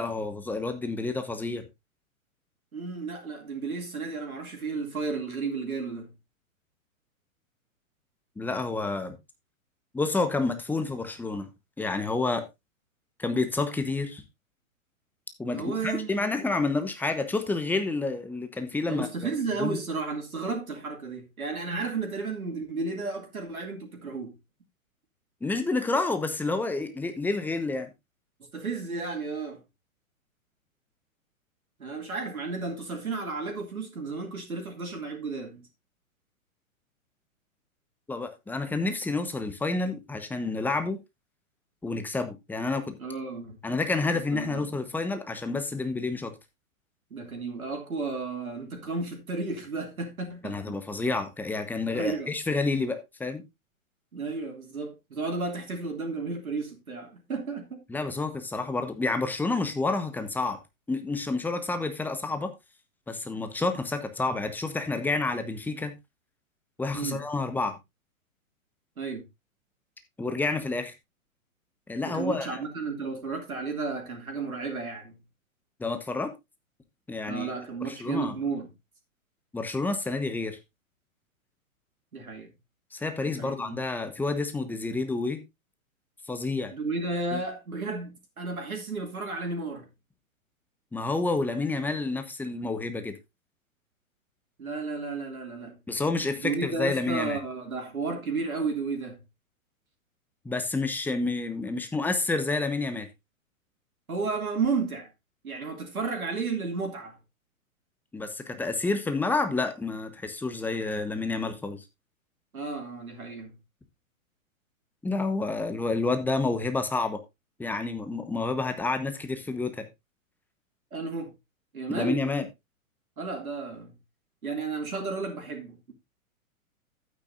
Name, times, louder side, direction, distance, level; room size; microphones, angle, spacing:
voice 1, 0.0-1.6 8.4-9.2 9.9-11.5 11.8-12.4 13.2-14.2 15.4-19.3 19.6-19.8 25.4-27.9 38.1-41.0 41.8-43.0 43.6-46.3 50.4-53.4 57.9-60.6 60.9-62.5 63.1-65.9 66.8-67.7 70.2-70.9 71.9-72.6 75.8-76.3 77.1-77.5 77.8-78.3 79.5-80.6 82.9-85.4 86.3-86.7 87.3-87.4 90.9-93.2 95.9-97.4 100.4-103.1 108.1-111.8 115.0-117.2 117.6-119.8 121.9-122.4, left 3 dB, 5° left, 1.0 m, -29 dB
voice 2, 2.7-6.1 15.5-16.5 18.8-24.4 28.5-29.6 31.8-35.7 43.0-43.6 44.3-44.8 47.1-50.8 51.9-52.3 54.1-57.8 66.9-67.2 69.0-69.3 72.0-75.2 77.3-78.7 82.1-82.5 83.2-83.8 86.7-89.9 94.6-95.8 96.4-99.2 104.1-105.1 105.4-107.2 112.5-113.6 120.9-121.3 121.7-122.2 123.2-124.0 124.4-125.9, right 4 dB, 80° right, 2.5 m, -33 dB
12.0 x 8.9 x 2.5 m
figure-of-eight pair, 115°, 42 cm